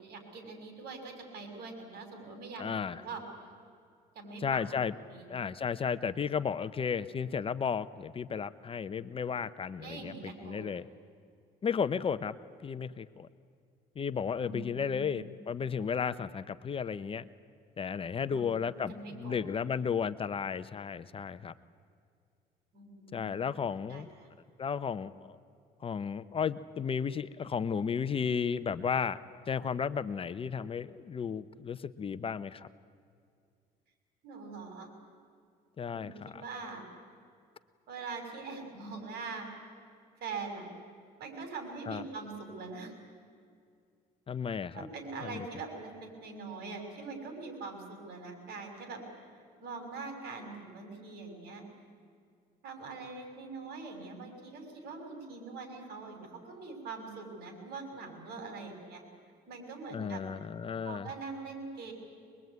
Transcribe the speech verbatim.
อยากกินอันนี้ด้วย ก็จะไปด้วย แต่ถ้าสมมุติว่าไม่อยากอไปา ก็จะไม่ใชไป ่ แบบนี้ ๆ อา ใช่ ๆ แต่พี่ก็บอก "โอเค กินเสร็จแล้วบอก เดี๋ยวพี่ไปรับให้ ไม่ ไม่ว่ากัน" แลอะ้ไรวอย่างเงงี้ย งี้ "ไปกินได้เลย" ไม่โกรธ ๆ ครับ พี่ไม่เคยโกรธ พี่บอกว่า "เออ ไปกินได้เลย มันเป็นถึงเวลาสังสรรค์กับเพื่อน" อะไรอย่างเงี้ย แต่อันไหนถ้าดูแล้วแบบจะไม่โกรธ ดึกแล้วมันดูอันตราย ใช่ ใช่ครับ อืใช่ ม แล้วของ ได้ค่ะ แล้วของ ของอ้อยจะมีวิธี ของหนูมีวิธีแบบว่าแสดงความรักแบบไหนที่ทำให้ดู รู้สึกดีบ้างไหมครับ? หนูเหรอ? ใช่ครหนูคัิดบ ว่า เวลาที่แอบมองหน้าแฟนอะ มันก็ทำให้มีคครับ วามสุขแล้วนะ ทำไมอะครมันับ? เป็นอะไรทำ ที่แบบเล็ก ๆ น้อย ๆ อะ ที่มันก็มีความสุขแล้วนะ การแค่แบบมองหน้ากัน หรือบางทีอย่างเงี้ย ทำอะไรเล็กน้อย ๆ อย่างเงี้ย บางทีก็คิดว่าบางทีนวดให้เขา อย่างเงี้ย เขาก็มีความสุขนะ นวดหลัง นวดอะไรอย่างเงี้ย มันก็เหมือนกับเราก็ออ นั่งเล่นเกม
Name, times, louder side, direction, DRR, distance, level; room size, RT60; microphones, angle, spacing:
voice 1, 0.0-3.2 4.1-4.6 5.1-5.3 9.8-10.6 14.4-15.2 18.3-18.4 18.7-19.4 22.7-23.3 23.9-24.3 34.2-34.9 35.9-36.8 37.9-39.5 40.2-40.6 41.2-42.9 44.7-51.6 52.6-59.0 59.5-60.2 60.8-61.9, right 4 dB, 70° right, 4 dB, 6.0 m, -43 dB
voice 2, 2.6-3.0 4.4-4.9 5.3-10.1 10.4-10.8 11.6-12.4 12.6-13.3 14.0-17.2 17.8-21.5 23.1-24.1 24.6-25.4 25.8-29.2 29.5-32.7 35.8-36.3 41.9-42.0 44.3-44.9 45.2-45.4 59.9-61.1, left 6 dB, 35° left, 14 dB, 0.7 m, -33 dB
23.5 x 22.0 x 9.5 m, 2.3 s
cardioid pair, 110°, 17 cm